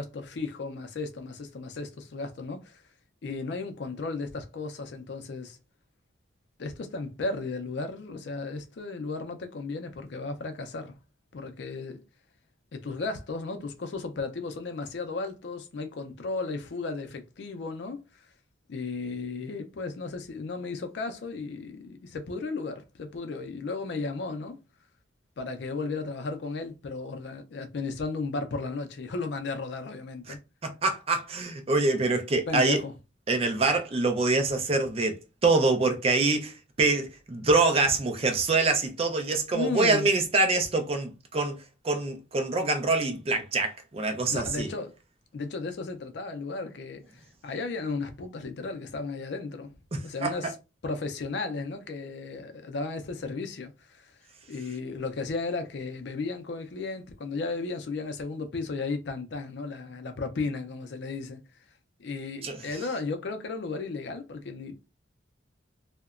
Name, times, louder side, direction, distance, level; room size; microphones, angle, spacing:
voice 1, 0.0-2.8 3.2-5.6 6.6-10.9 11.3-12.0 12.7-18.2 18.7-24.6 25.4-30.4 32.5-32.9 39.5-40.1 44.3-44.9 45.3-49.7 50.0-50.6 50.8-54.2 54.5-61.4 62.0-64.7, left 3 dB, 60° left, 0.4 m, -34 dB
voice 2, 30.6-32.8 33.3-41.6 41.8-44.7 50.2-50.3 62.4-62.6, right 3 dB, 30° right, 0.4 m, -25 dB
2.8 x 2.1 x 2.3 m
head